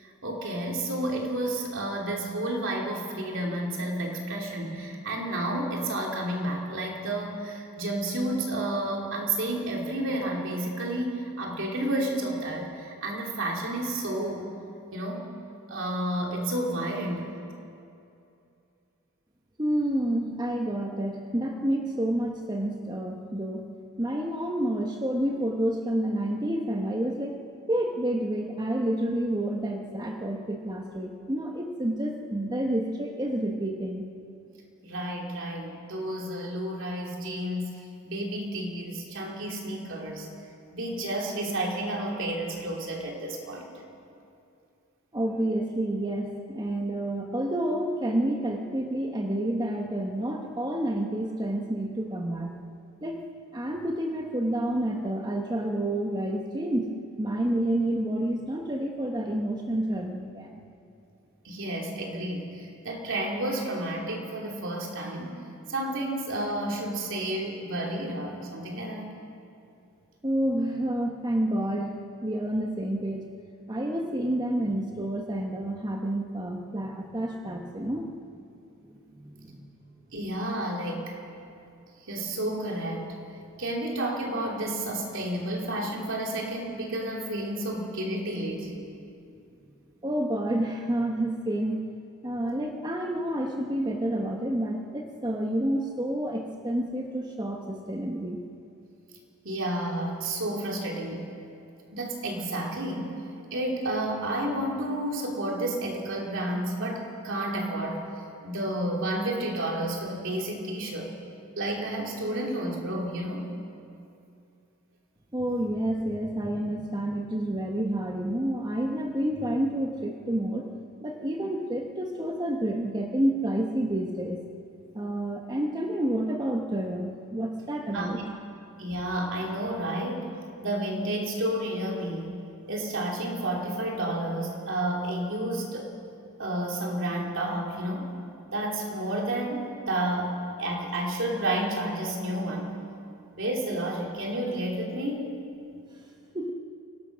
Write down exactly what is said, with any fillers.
Okay, so it was uh, this whole vibe of freedom and self-expression, and now it's all coming back. Like the jumpsuits, uh, I'm saying everywhere are basically updated versions of that, and the fashion is so, you know, uh, it's so violent. Hmm, I got it. That makes so much sense, uh, though. My mom uh, showed me photos from the nineties, and I was like, wait, wait, wait. I literally wore the exact outfit last week. You know, it's just the history is repeating. Right, right. Those uh, low-rise jeans, baby tees, chunky sneakers. We just recycling our parents' closet at this point. Obviously, yes. And uh, although, can we collectively agree that uh, not all nineties trends need to come back? Like, I'm putting my foot down at uh, ultra low rise jeans. My millennial body is not ready for the emotional journey again. Yes, agreed. The trend was romantic for the first time. Some things uh, should say buried or something like that. Oh, uh, thank God we are on the same page. I was seeing them in stores and uh, having uh, fla- flashbacks, you know. Yeah, like you're so correct. Can we talk about this sustainable fashion for a second? Because I'm feeling so guilty lately. Oh God, uh, same. Uh, like I know I should be better about it, but it's uh, you know so expensive to shop sustainably. Yeah, it's so frustrating. That's exactly it. Uh, I want to support this ethical brands, but can't afford the one hundred fifty dollars for the basic T-shirt. Like I have student loans, bro. You know. Oh yes, yes, I understand. It is very hard. You know, I have been trying to thrift more, but even thrift stores are gre- getting pricey these days. Uh, and tell me, what about uh, what's that I about? Yeah, I know, right? The vintage store near me is charging forty-five dollars uh, a used uh, some brand top, you know. That's more than the ac- actual brand charges new one. Where's the logic? Can you relate with me?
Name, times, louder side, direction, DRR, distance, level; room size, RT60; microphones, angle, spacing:
voice 1, 0.0-14.5 14.9-15.3 15.7-17.3 34.8-37.8 38.0-40.3 40.7-43.7 61.4-65.4 65.7-69.1 80.1-81.2 82.0-83.1 83.6-88.9 99.4-101.2 101.9-103.1 103.5-108.0 108.4-111.2 111.6-113.5 127.9-128.1 128.8-130.3 130.6-132.3 132.7-135.9 136.4-138.1 138.5-142.8 143.4-145.3, right 1 dB, 60° right, 0 dB, 3.4 m, -31 dB
voice 2, 19.6-23.6 24.0-27.4 27.7-34.1 45.1-52.6 53.0-53.2 53.5-60.6 70.2-71.9 72.2-73.3 73.7-78.1 78.8-79.6 90.0-91.8 92.2-98.4 115.3-120.7 121.0-124.4 124.9-128.2 146.3-146.5, right 1 dB, 20° right, 1 dB, 1.2 m, -29 dB
24.5 x 18.0 x 6.3 m, 2.7 s
head